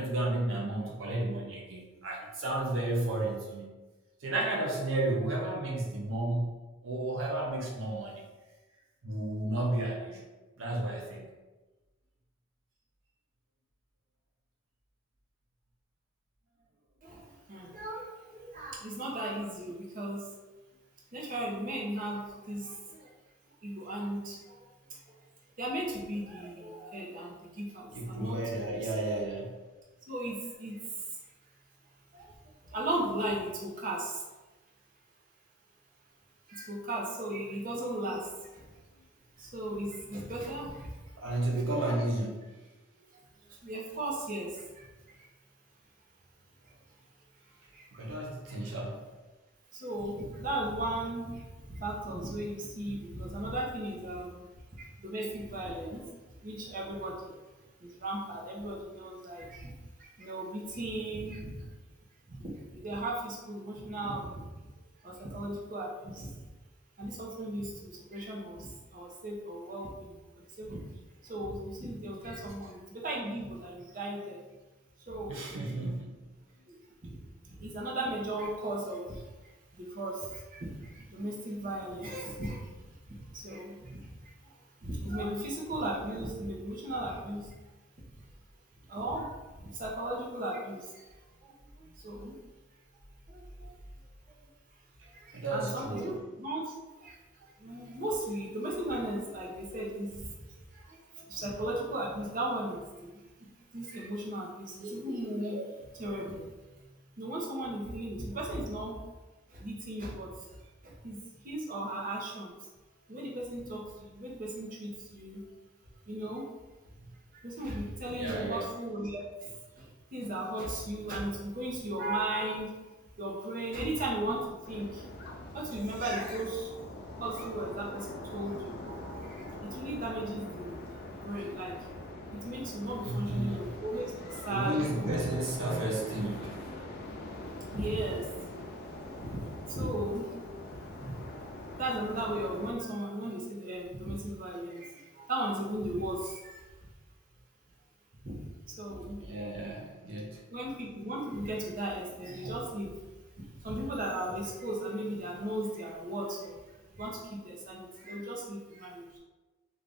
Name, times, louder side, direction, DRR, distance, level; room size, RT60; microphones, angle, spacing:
voice 1, 0.0-3.6 4.2-8.2 9.0-10.3 10.6-11.3 27.9-29.5 41.2-42.4 47.9-49.0 75.3-76.2 95.3-96.1 118.2-118.7 133.1-133.6 134.5-136.8 149.0-150.4, right 1 dB, 80° right, -1 dB, 0.6 m, -33 dB
voice 2, 17.0-20.3 21.1-23.1 23.6-25.0 25.6-28.7 30.1-30.8 32.1-32.3 32.6-34.2 36.5-38.6 39.4-41.1 43.5-44.9 45.2-45.3 47.7-47.9 49.7-54.4 54.8-56.0 56.4-57.4 57.8-61.7 62.3-64.7 65.0-66.3 67.0-70.2 70.6-70.8 71.2-74.4 75.1-75.4 76.7-77.2 77.4-79.3 79.7-84.5 84.8-87.6 88.9-91.1 91.8-92.3 93.3-93.7 94.3-94.4 95.1-96.7 97.0-106.5 107.2-109.0 109.5-111.2 111.4-112.6 113.1-115.4 116.1-116.4 117.3-122.8 123.2-125.0 125.5-126.7 127.2-131.9 132.3-135.2 137.7-138.3 138.9-140.3 141.0-141.1 141.8-146.6 148.2-148.4 148.7-149.2 150.5-152.9 153.4-156.6 156.9-159.2, right 1 dB, 45° right, -3 dB, 0.7 m, -37 dB
sound 1, 124.6-142.7, left 1 dB, 55° left, 0.5 m, -43 dB
3.9 x 2.4 x 3.4 m, 1.2 s
head